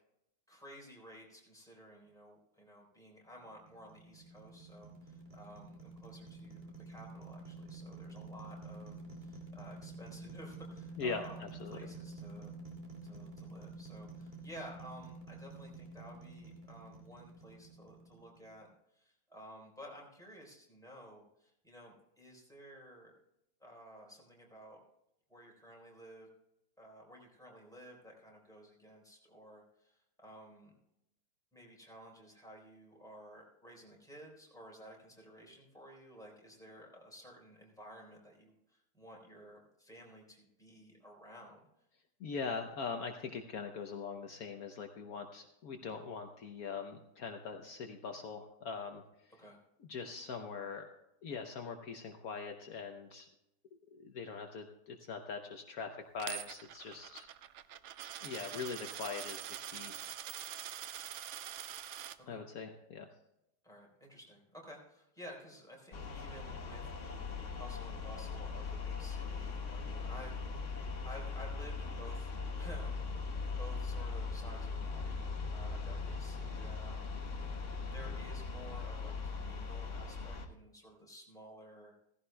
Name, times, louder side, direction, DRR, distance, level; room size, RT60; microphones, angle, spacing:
voice 1, 0.5-12.5 13.0-23.1 23.6-24.8 25.3-26.3 26.8-30.7 31.5-41.7 49.4-49.6 58.4-58.6 62.2-62.4 63.6-73.0 73.6-81.9, equal, ahead, -2 dB, 3.8 m, -54 dB
sound 1, 3.4-18.6, right 3 dB, 30° right, 2.3 m, -49 dB
voice 2, 11.0-11.8 42.2-49.0 49.9-50.8 51.2-53.3 53.9-57.2 58.2-60.0 62.3-63.1, left 5 dB, 65° left, 5 dB, 1.2 m, -42 dB
Coin (dropping), 56.2-62.2, right 11 dB, 80° right, 0.6 m, -44 dB
sound 2, 65.9-80.5, left 4 dB, 50° left, 1.5 m, -40 dB
16.0 x 15.5 x 2.2 m, 0.85 s
omnidirectional pair, 1.8 m